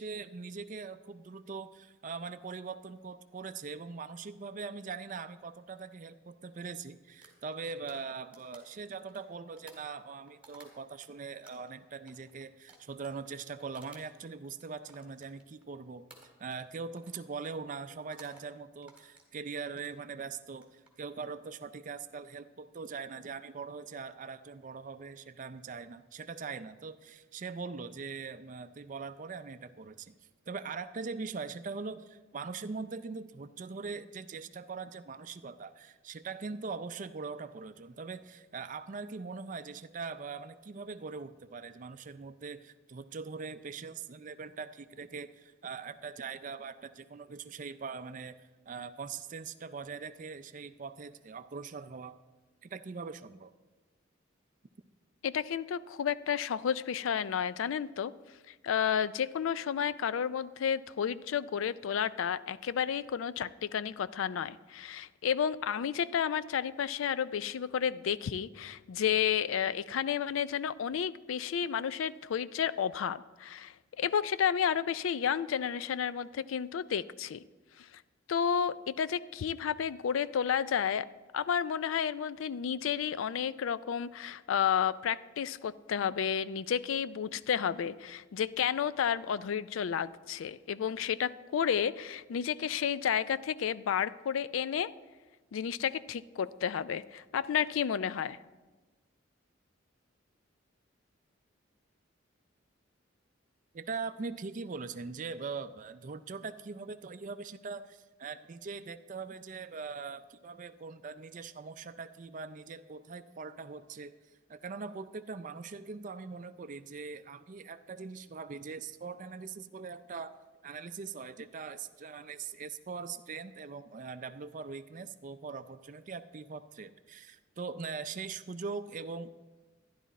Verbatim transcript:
সে নিজেকে খুব দ্রুত আহ, মানে পরিবর্তন কর- করেছে, এবং মানসিকভাবে আমি জানি না আমি কতটা তাকে হেল্প করতে পেরেছি। তবে আহ, আহ, সে যতটা বললো যে না, আমি তোর কথা শুনে আহ, অনেকটা নিজেকে শোধরানোর চেষ্টা করলাম। আমি অ্যাকচুয়ালি বুঝতে পারছিলাম না যে আমি কি করব। আহ, কেউ তো কিছু বলেও না, সবাই যার যার মতো কেরিয়ারে মানে ব্যস্ত। কেউ কারোর তো সঠিক আজকাল হেল্প করতেও চায় না, যে আমি বড় হয়েছে আর আর একজন বড় হবে, সেটা আমি চাই না, সেটা চাই না। তো সে বলল যে আহ, তুই বলার পরে আমি এটা করেছি। তবে আর একটা যে বিষয়, সেটা হলো মানুষের মধ্যে কিন্তু ধৈর্য ধরে যে চেষ্টা করার যে মানসিকতা, সেটা কিন্তু অবশ্যই গড়ে ওঠা প্রয়োজন। তবে আহ, আপনার কি মনে হয় যে সেটা বা, মানে কিভাবে গড়ে উঠতে পারে, যে মানুষের মধ্যে ধৈর্য ধরে পেশেন্স লেভেলটা ঠিক রেখে আহ, একটা জায়গা বা একটা যে কোনো কিছু সেই পা- মানে কনসিস্টেন্সিটা বজায় রেখে সেই পথে অগ্রসর হওয়া, এটা কিভাবে সম্ভব? এটা কিন্তু খুব একটা সহজ বিষয় নয়, জানেন তো। আহ, যে কোনো সময় কারোর মধ্যে ধৈর্য গড়ে তোলাটা একেবারেই কোনো চাট্টিখানি কথা নয়। এবং আমি যেটা আমার চারিপাশে আরো বেশি করে দেখি, যে আহ, এখানে মানে যেন অনেক বেশি মানুষের ধৈর্যের অভাব। এবং সেটা আমি আরো বেশি ইয়াং জেনারেশনের মধ্যে কিন্তু দেখছি। তো এটা যে কিভাবে গড়ে তোলা যায়, আমার মনে হয় এর মধ্যে নিজেরই অনেক রকম প্র্যাকটিস করতে হবে, নিজেকেই বুঝতে হবে যে কেন তার অধৈর্য লাগছে, এবং সেটা করে নিজেকে সেই জায়গা থেকে বার করে এনে জিনিসটাকে ঠিক করতে হবে। আপনার কি মনে হয়? এটা আপনি ঠিকই বলেছেন যে আহ, ধৈর্যটা কিভাবে তৈরি হবে সেটা আহ, নিজেই দেখতে হবে, যে আহ, কিভাবে কোনটা নিজের সমস্যাটা কি বা নিজের কোথায় ফলটা হচ্ছে। আহ, কেননা প্রত্যেকটা মানুষের কিন্তু আমি মনে করি যে, আমি একটা জিনিস ভাবি যে স্পট অ্যানালিসিস বলে একটা অ্যানালিসিস হয়, যেটা st- মানে এস ফর স্ট্রেংথ এবং W for weakness, O for opportunity R T for threat. তো আহ, সেই সুযোগ এবং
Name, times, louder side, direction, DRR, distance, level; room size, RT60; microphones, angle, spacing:
voice 1, 0.0-16.0 16.4-30.1 30.5-52.2 52.6-53.5 103.7-114.1 114.5-120.4 120.6-129.3, right 5 dB, 40° right, 12 dB, 0.4 m, -42 dB
sound 1, 7.2-11.1 11.4-15.7 16.1-16.7 17.0-17.3 17.9-18.5 18.8-19.9 20.5-20.9, right 2 dB, 5° right, 2.0 m, -58 dB
voice 2, 55.2-58.1 58.6-77.4 77.8-77.9 78.3-81.1 81.3-94.9 95.5-98.4, left 8 dB, 85° left, 16 dB, 0.4 m, -31 dB
12.5 x 11.0 x 4.1 m, 1.2 s
head